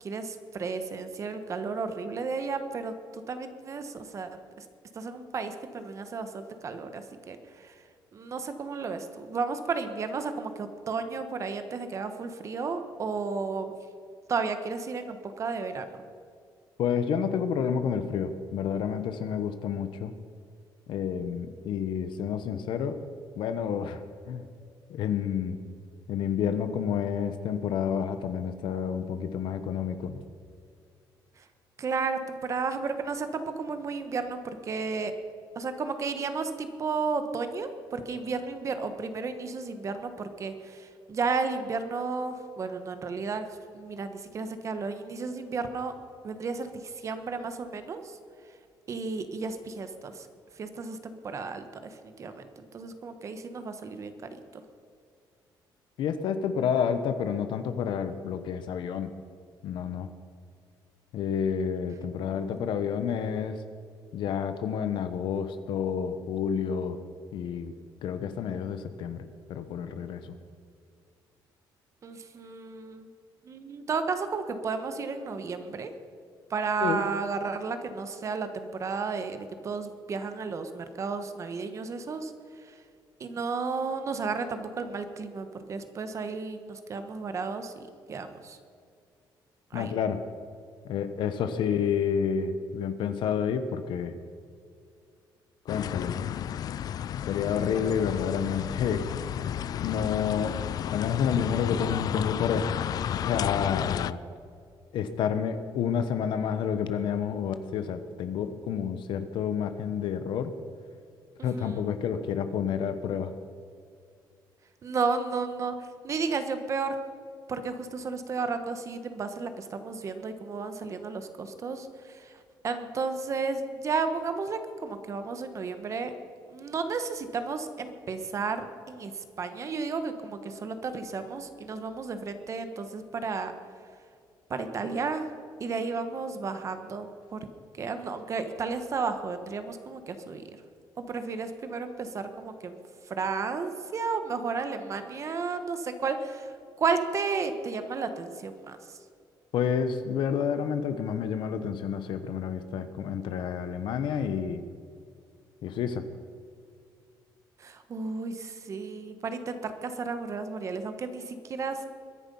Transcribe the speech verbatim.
quieres presenciar el calor horrible de allá, pero tú también tienes, o sea, es- estás en un país que también hace bastante calor, así que no sé cómo lo ves tú. ¿Vamos para invierno, o sea, como que otoño por ahí antes de que haga full frío? ¿O todavía quieres ir en época de verano? Pues yo no tengo problema con el frío, verdaderamente sí me gusta mucho. Eh, y siendo sincero, bueno, en, en invierno como es temporada baja también está un poquito más económico. Claro, temporada baja, pero que no sea tampoco muy, muy invierno porque, o sea, como que iríamos tipo otoño, porque invierno, invierno, o primero inicios de invierno, porque ya el invierno, bueno, no, en realidad, mira, ni siquiera sé qué hablo, inicios de invierno vendría a ser diciembre más o menos, y, y ya es fiestas, fiestas es temporada alta definitivamente, entonces como que ahí sí nos va a salir bien carito. Fiesta es temporada alta, pero no tanto para lo que es avión. No, no. Eh, temporada alta para avión es ya como en agosto, julio y creo que hasta mediados de septiembre, pero por el regreso. Ujú. En todo caso, como que podemos ir en noviembre para Sí. agarrar la que no sea la temporada de, de que todos viajan a los mercados navideños esos y no nos agarre tampoco el mal clima porque después ahí nos quedamos varados y quedamos No, ahí. claro. Eh, eso sí, bien pensado ahí porque, cónchale, sería horrible y verdaderamente no, al menos en el número que tengo tengo por a estarme una semana más de lo que planeamos o así, o sea, tengo como un cierto margen de error, pero tampoco es que lo quiera poner a prueba. No, no, no. Ni digas yo peor, porque justo solo estoy ahorrando así de base en la que estamos viendo y cómo van saliendo los costos. Entonces, ya pongámosle que como que vamos en noviembre. No necesitamos empezar en España. Yo digo que como que solo aterrizamos y nos vamos de frente entonces para, para Italia y de ahí vamos bajando. Porque no, que Italia está abajo, tendríamos como que a subir. ¿O prefieres primero empezar como que en Francia o mejor Alemania? No sé, ¿cuál, cuál te, te llama la atención más? Pues verdaderamente el que más me llama la atención así a primera vista es como entre Alemania y, y Suiza. Uy, sí, para intentar cazar auroras boreales, aunque ni siquiera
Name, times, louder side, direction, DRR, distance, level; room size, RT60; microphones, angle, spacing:
voice 1, 0.0-4.3 4.6-4.7 4.9-7.8 8.1-13.8 14.3-16.0 31.4-31.5 31.8-35.1 35.5-45.9 46.2-48.2 48.9-50.3 50.6-51.6 52.0-54.6 62.5-63.1 72.0-73.1 73.4-75.9 76.5-82.3 82.6-82.7 83.2-88.6 89.7-89.9 111.4-111.9 114.8-117.0 117.5-122.4 122.6-126.1 126.5-133.5 134.5-135.3 135.6-137.5 137.8-140.4 141.0-142.8 143.1-146.5 146.8-149.0 157.6-161.9, right 4 dB, 35° right, 9 dB, 1.2 m, -33 dB
voice 2, 16.8-20.1 20.9-23.0 23.4-24.0 24.3-24.5 24.9-25.6 26.1-30.2 56.0-59.1 59.6-60.1 61.1-63.6 64.1-67.0 67.3-67.7 68.0-70.2 76.8-77.0 89.7-90.2 90.8-94.1 95.7-96.2 97.2-99.1 99.8-100.6 100.9-102.7 103.2-104.2 104.9-110.5 111.4-113.3 149.5-154.6 155.6-156.0, left 7 dB, 75° left, 10 dB, 1.0 m, -29 dB
sound 1, 95.7-104.1, left 10 dB, 50° left, 0.4 m, -32 dB
22.5 x 10.5 x 5.5 m, 2.3 s
cardioid pair, 150°, 8 cm